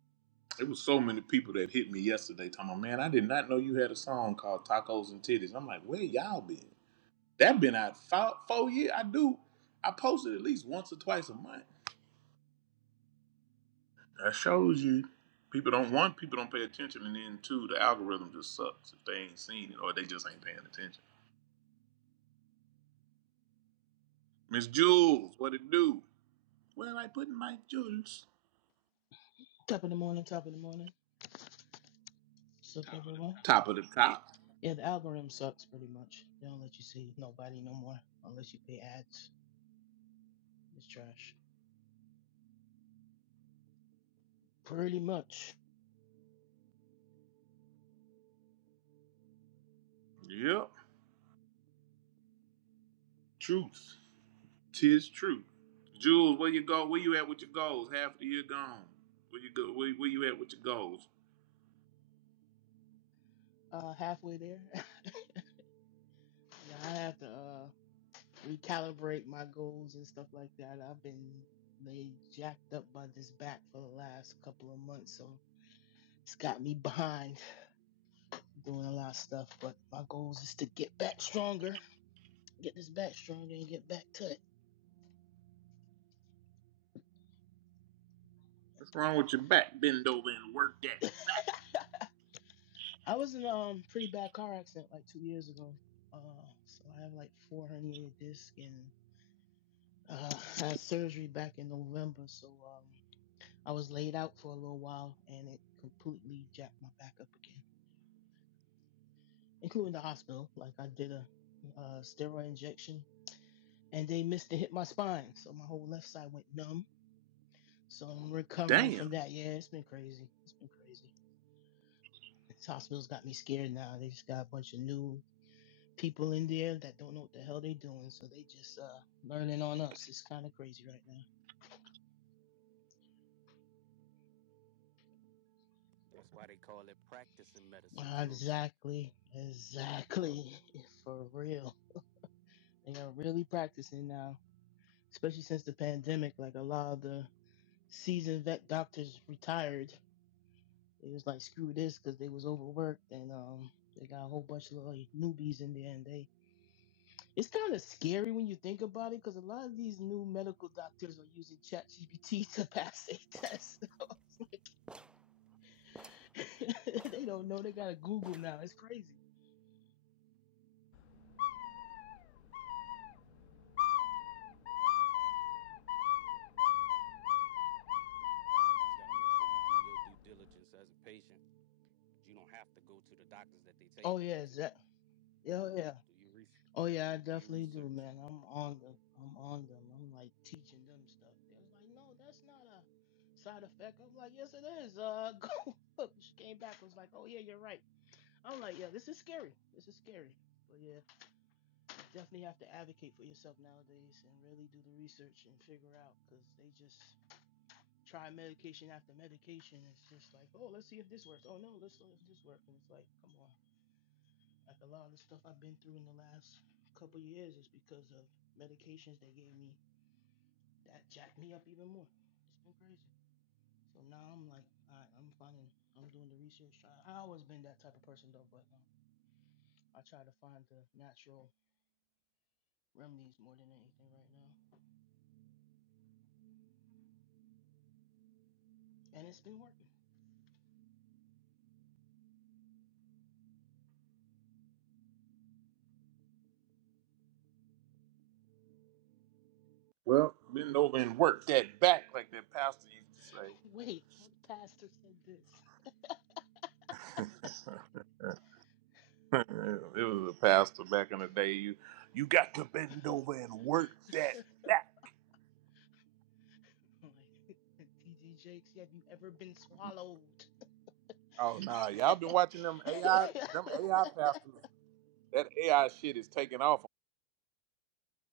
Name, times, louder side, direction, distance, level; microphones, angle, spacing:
voice 1, 0.5-6.6 7.4-9.4 9.8-11.6 14.2-15.1 15.5-18.7 19.1-20.9 24.5-26.0 26.8-28.2 33.4-34.2 50.2-50.7 53.4-54.0 54.7-55.4 55.9-58.8 59.3-61.0 88.9-91.0 91.3-91.4 92.8-93.0 118.7-119.0 250.1-253.0 253.3-253.5 257.2-258.4 259.3-264.4 264.7-264.8 271.4-273.3 273.5-274.3 275.3-276.9, right 18 dB, 40° right, 0.6 m, -32 dB
voice 2, 29.1-30.9 31.2-31.8 32.6-33.5 34.6-39.3 40.7-41.3 44.7-45.5 63.7-65.4 66.5-67.7 68.1-71.5 71.8-75.4 75.6-77.7 78.3-82.0 82.6-84.4 91.0-92.1 92.5-95.8 96.1-98.9 100.1-103.0 103.4-105.6 105.8-107.1 107.4-107.6 109.6-111.3 111.6-113.4 113.9-116.9 117.9-120.3 120.6-121.0 122.6-125.2 125.5-131.2 131.6-131.8 138.0-142.0 142.5-144.4 145.2-147.3 147.9-150.0 151.0-156.3 157.1-164.1 164.6-164.7 165.6-169.2 184.0-184.8 185.4-186.0 186.7-192.8 193.4-197.8 198.1-200.3 200.7-201.3 201.9-207.4 207.7-213.5 214.8-216.6 217.0-218.3 218.6-219.8 220.9-222.1 222.8-223.0 223.9-224.6 224.9-225.7 226.0-228.6 229.9-231.5 233.0-234.5 239.1-239.7 253.2-255.6 256.0-257.5 258.9-259.1 262.9-263.2 263.8-263.9 264.3-264.7 265.8-265.9 266.6-266.7 267.0-267.3 267.8-270.5 271.3-272.3 272.9-274.4, left 14 dB, 65° left, 2.3 m, -43 dB
voice 3, 136.1-138.4 178.5-181.4 182.2-184.6 186.1-186.6 186.9-187.9, right 15 dB, 60° right, 7.5 m, -59 dB
sound 1, 163.3-164.6 164.9-165.3 165.5-165.6 165.9-166.3 167.0-167.8 168.2-168.7, right 2 dB, 5° right, 1.1 m, -55 dB
sound 2, 171.4-172.1 172.5-173.1 173.8-180.1, left 15 dB, 85° left, 0.8 m, -34 dB
supercardioid pair, 175°, 32 cm